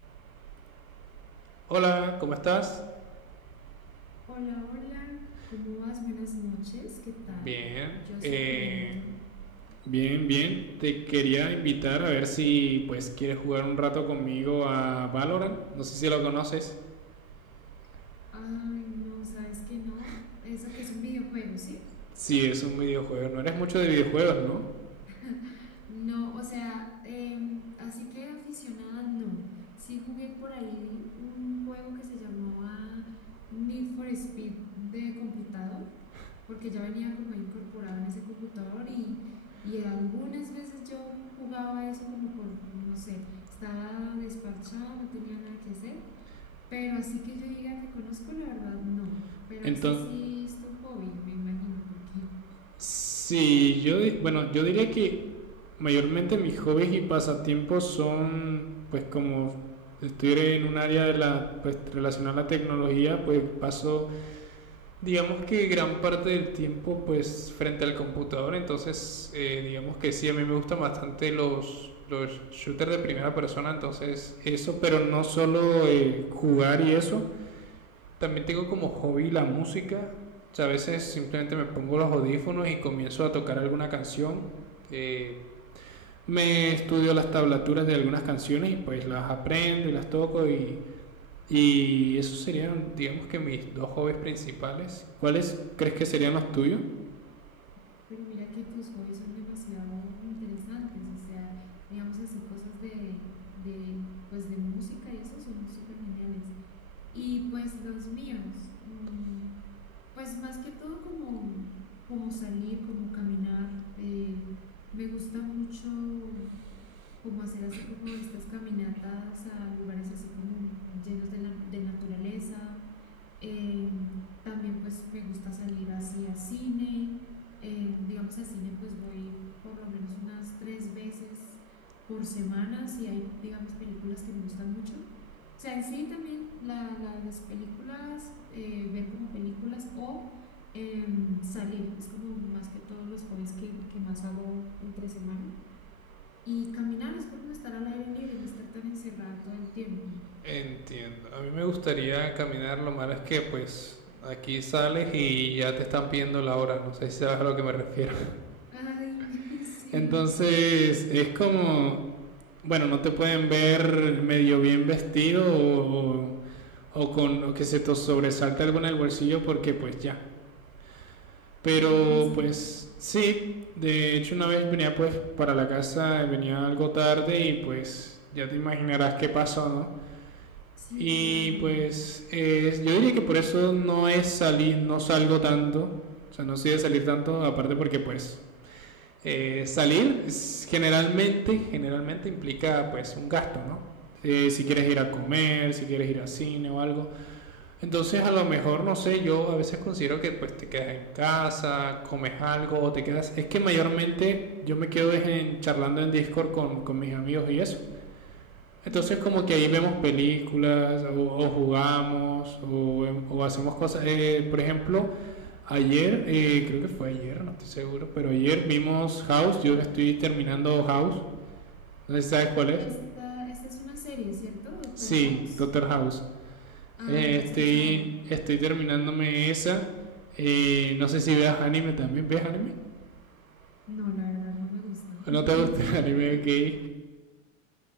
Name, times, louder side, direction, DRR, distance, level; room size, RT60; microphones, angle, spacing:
voice 1, 1.7-2.7 7.4-8.0 8.2-9.0 9.9-16.7 20.0-20.1 22.2-24.6 49.6-50.0 52.8-55.1 55.8-58.7 58.9-59.5 60.0-64.0 65.0-71.7 72.1-77.3 78.2-80.1 80.6-84.4 84.9-85.3 86.3-90.8 91.5-94.9 95.2-95.5 95.8-96.8 117.7-117.8 150.4-153.9 154.2-158.3 159.9-162.0 162.6-166.3 166.9-170.2 171.6-173.4 173.8-179.9 181.0-185.9 186.4-188.3 189.2-193.8 194.2-197.1 197.8-204.4 204.6-207.7 208.9-215.1 215.7-221.1 222.1-222.8 225.0-226.2 227.1-228.0 228.3-229.8 230.4-232.7 235.3-236.7, right 6 dB, 80° right, 8 dB, 0.7 m, -26 dB
voice 2, 4.3-5.2 5.5-7.6 7.9-9.1 18.3-20.1 20.4-21.8 25.1-29.4 29.8-33.1 33.5-35.9 36.5-39.2 39.6-43.2 43.6-46.0 46.7-49.2 49.5-52.3 98.1-101.5 101.9-106.5 107.1-109.4 110.1-111.8 112.1-114.4 114.9-116.5 117.2-122.8 123.4-124.1 124.4-127.1 127.6-129.4 129.6-131.4 132.1-135.0 135.6-140.2 140.7-145.5 146.5-150.2 158.7-160.4 171.8-172.5 180.8-181.8 208.9-209.5 222.8-225.6 227.0-228.0 233.9-236.0 236.3-236.4, left 4 dB, 70° left, 4 dB, 1.2 m, -37 dB
5.8 x 5.3 x 4.0 m, 1.3 s
figure-of-eight pair, 90°, 41 cm